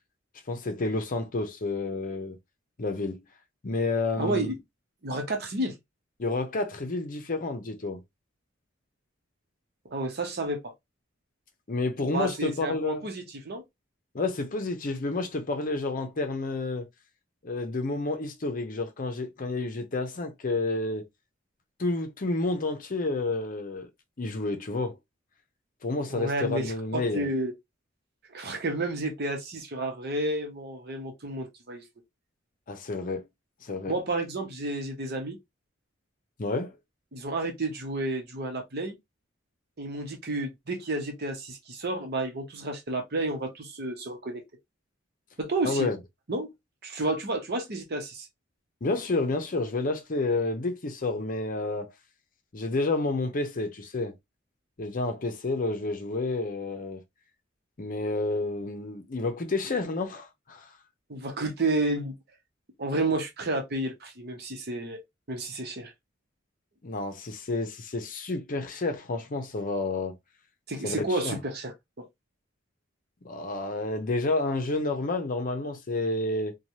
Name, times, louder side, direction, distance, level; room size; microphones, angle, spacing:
voice 1, 0.5-2.4 2.8-3.2 3.6-4.6 6.2-8.0 11.7-13.1 14.1-16.9 17.4-21.1 21.8-23.9 24.2-25.0 25.8-27.3 32.7-33.2 33.6-33.9 36.4-36.7 45.6-46.0 48.8-51.9 52.5-54.1 54.8-57.0 57.8-60.7 66.8-70.2 70.8-71.4 73.2-76.5, left 2 dB, 45° left, 0.6 m, -30 dB
voice 2, 4.2-4.5 5.0-5.7 9.8-10.7 12.1-13.6 26.0-27.5 28.3-31.8 33.9-35.4 37.1-39.0 39.8-44.4 45.4-45.9 46.3-46.5 46.8-48.3 61.1-62.1 62.8-65.0 65.3-65.9 70.7-72.1, right 2 dB, 55° right, 0.9 m, -31 dB
3.1 x 2.3 x 2.7 m
head